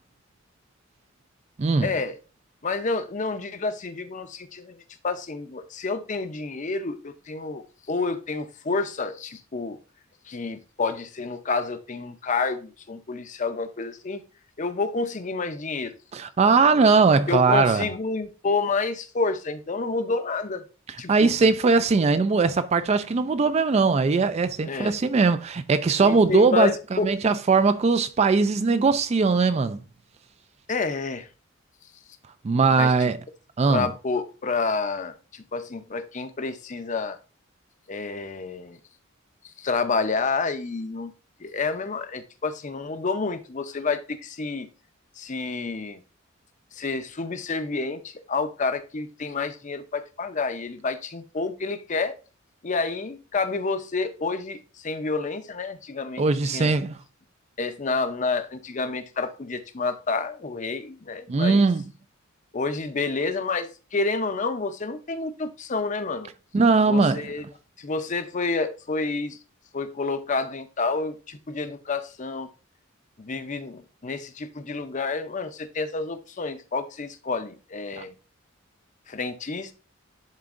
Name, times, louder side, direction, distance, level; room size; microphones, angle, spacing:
voice 1, 1.8-2.1 2.6-9.8 10.3-14.2 14.6-15.9 17.3-20.6 21.0-21.3 24.6-25.0 26.0-27.0 30.7-31.3 32.8-33.1 33.7-37.2 37.9-38.8 39.4-41.1 41.4-44.7 45.2-46.0 46.7-52.1 52.6-56.3 56.5-56.7 57.6-61.6 62.5-66.3 66.9-67.4 67.8-69.4 69.7-72.5 73.2-78.1 79.1-79.7, left 4 dB, 35° left, 0.6 m, -29 dB
voice 2, 16.1-17.9 21.1-26.7 27.0-29.8 32.4-33.2 33.6-33.9 56.2-56.9 61.3-61.8 66.5-67.2, right 4 dB, 30° right, 0.3 m, -20 dB
10.5 x 3.9 x 2.5 m
head